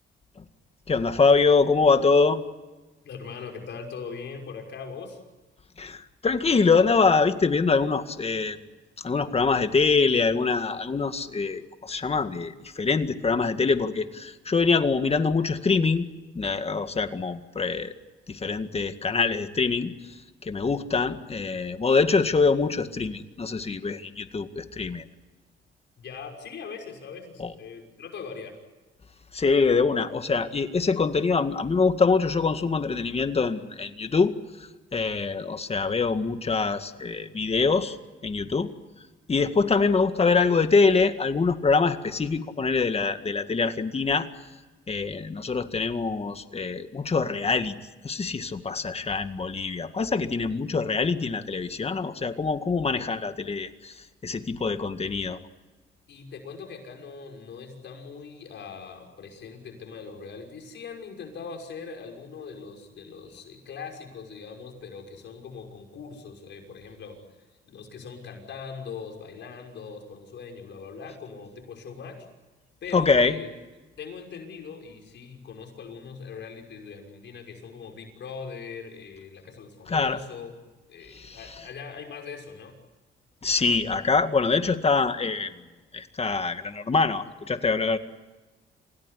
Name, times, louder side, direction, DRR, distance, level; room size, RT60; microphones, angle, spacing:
voice 1, 0.9-2.4 5.8-8.6 9.0-16.1 16.3-17.9 18.3-25.0 27.4-27.5 29.3-34.3 34.6-38.0 38.2-38.7 39.3-44.3 44.9-47.7 48.0-55.4 72.9-73.4 79.9-80.2 81.1-81.4 83.4-85.6 85.9-88.0, left 4 dB, 30° left, 9 dB, 2.0 m, -24 dB
voice 2, 3.0-5.2 26.0-28.5 56.1-67.2 67.7-72.3 72.8-73.5 74.0-80.5 80.9-82.7, left 5 dB, 65° left, 2 dB, 6.0 m, -41 dB
27.0 x 17.5 x 10.0 m, 1.2 s
cardioid pair, 90°, 20 cm